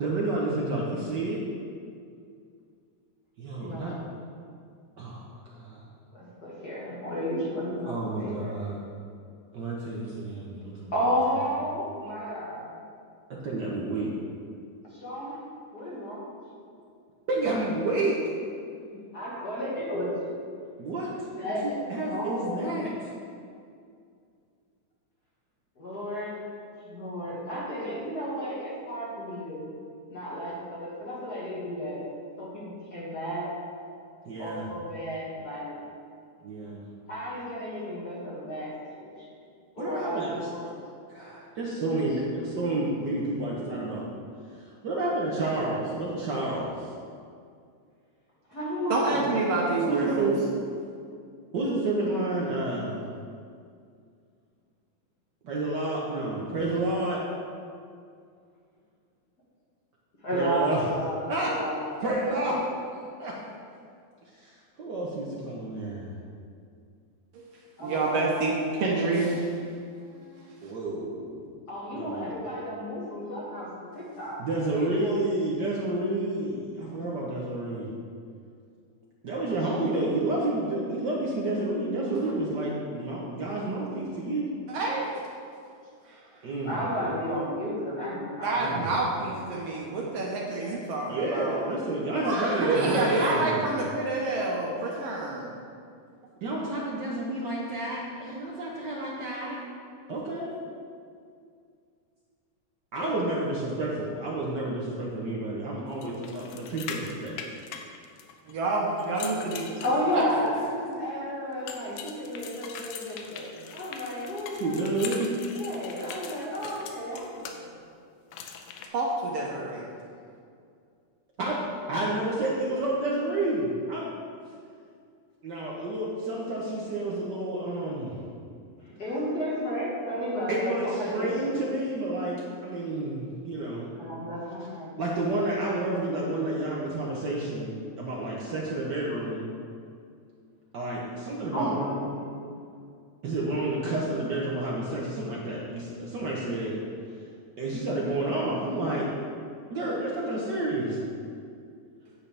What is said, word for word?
Damit alles klar. You see it? Yo, that. Oh my god. Let's look here. What are you looking for? Oh my god. When I tell you this thing had me a little bit. Oh my god. That thing got me weak. Sean, what is wrong with you? It got me weak. I couldn't handle it. What that the F oh. is that? Lord, Lord. I think it, you know what? It's hard for me to not laugh at something because I feel like they do that so people can laugh yeah. off of bad, like, yeah. I understand everything, but that's still a bad situation. What happened? Um, There's so many, there's so many people I'm excited about. What happened to Charles? Brother Charles. Don't ask me about these weirdos. Who's the servant line? Uh, praise the Lord. No, praise the Lord. Praise the Lord. Praise the Lord. Who else used to come in there? Y'all better see Kendrick. Oh, you know everybody done moved from Clubhouse to TikTok. Desiree, Desiree. I forgot about Desiree. That was your homie though. You love you, you love me some Desiree. Desiree was like God's mouthpiece to you. Hey. Mm. I was about to be on mute because I God's mouthpiece to me. What the heck are you talking yeah, about? Listen, y'all yeah, I like from the pit of hell for sure. Don't talk to Desiree like that. Don't talk to her like that. Okay. I was never disrespectful. I was never disrespectful to anybody. I'm always appreciative of respect. Y'all, y'all need to be. Oh, yeah. Talk to Desiree. I, I never said it was over Desiree. Now, a little, sometimes she said it was a little, um. It was different. I mean, like, it was strange to me, but like, I mean, you know, like the one that I would never do, like one that y'all have a conversation about like sex in the bedroom. Like something about is it wrong to cuss in the bedroom while having sex or something like that? Somebody said, and she started going off. I'm like, girl, that's not that serious.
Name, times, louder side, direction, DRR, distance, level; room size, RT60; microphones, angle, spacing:
voice 1, 0.0-1.4 3.4-4.0 5.0-5.2 5.5-5.9 7.9-8.8 9.5-10.9 13.3-14.1 17.3-18.2 20.8-21.3 21.6-23.1 34.2-34.7 36.4-36.8 39.8-40.3 41.1-44.1 44.5-46.9 49.9-50.4 51.5-53.0 55.4-57.2 60.3-61.5 62.0-62.7 63.2-63.3 64.3-66.2 70.6-71.5 71.9-72.3 74.4-77.9 79.2-84.5 86.4-86.8 88.5-88.9 91.1-93.6 96.4-99.7 100.1-100.5 102.9-107.3 114.6-115.3 121.4-121.6 121.9-124.0 125.4-128.2 130.5-132.3 132.6-133.9 135.0-139.5 140.7-141.8 143.2-146.8 147.6-149.1 149.7-151.0, right 2 dB, 85° right, -5 dB, 0.9 m, -30 dB
voice 2, 3.6-4.1 6.1-8.6 10.9-12.6 15.0-15.4 15.7-16.2 18.9-20.4 21.4-21.8 22.0-22.9 25.8-26.4 26.9-29.6 30.1-32.0 32.4-33.5 34.4-35.8 37.1-39.3 39.7-40.6 41.8-42.0 48.5-49.2 50.0-50.1 60.2-62.4 67.8-68.5 71.7-73.7 73.9-74.4 74.6-75.2 79.5-79.9 86.6-89.4 89.7-89.9 109.8-114.8 115.5-117.7 129.0-131.6 133.8-134.9 141.5-142.4, equal, 35° left, -7 dB, 2.1 m, -32 dB
voice 3, 48.9-50.3 67.3-67.5 67.8-68.5 68.8-69.5 70.4-70.5 82.1-82.3 84.7-85.2 86.1-86.2 88.4-91.6 92.2-95.6 108.5-109.8 110.1-110.5 111.0-111.1 118.9-119.8, right 3 dB, 65° right, -2 dB, 1.8 m, -28 dB
sound 1, 106.0-108.5 109.0-110.5 111.7-117.5 118.3-118.9, left 7 dB, 90° left, 2.2 m, -41 dB
9.6 x 8.7 x 3.4 m, 2.3 s
omnidirectional pair, 3.4 m